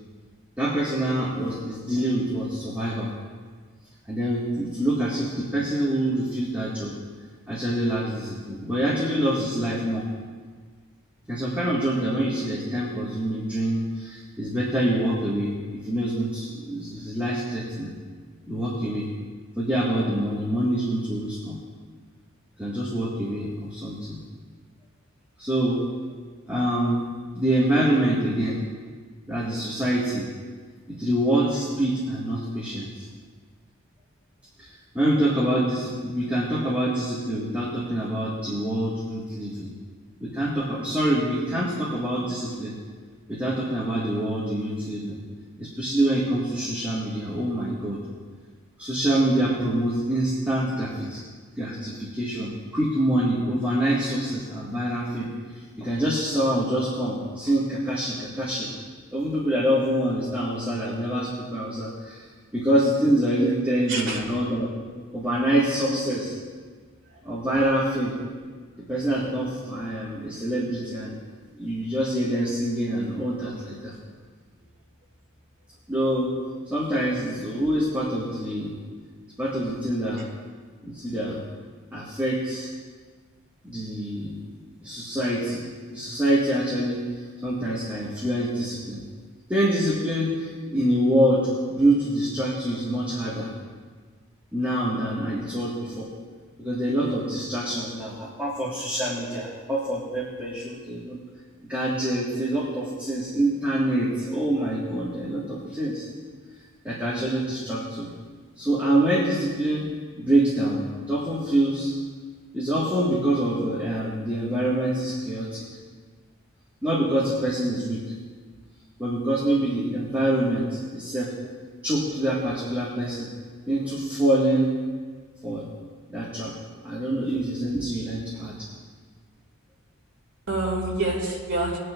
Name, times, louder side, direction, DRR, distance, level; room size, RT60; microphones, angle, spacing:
voice 1, 0.6-3.1 4.1-6.9 7.5-10.0 11.3-17.9 18.5-19.1 19.6-21.6 22.6-24.2 25.4-25.8 26.5-27.0 27.3-28.6 29.3-30.3 30.9-33.0 34.6-39.7 40.2-42.7 43.3-45.2 45.6-48.0 48.8-51.2 51.6-58.7 59.1-62.3 62.5-64.7 65.1-66.4 67.2-68.1 68.9-71.2 71.6-73.9 75.9-76.3 76.7-78.8 79.4-80.2 80.8-81.4 81.9-82.7 83.6-84.4 84.8-89.0 89.5-93.5 94.5-96.1 96.6-101.2 101.7-106.1 106.8-108.1 108.6-109.9 110.2-111.9 112.5-115.6 116.8-118.0 119.0-121.3 121.8-123.3 123.7-124.7 125.4-125.7 126.1-126.5 126.8-128.5, right 1 dB, 10° right, -8 dB, 1.9 m, -25 dB
voice 2, 63.9-64.2 67.1-67.2 80.2-80.3 130.5-131.8, right 2 dB, 60° right, -3 dB, 2.6 m, -27 dB
21.0 x 9.4 x 2.6 m, 1.5 s
head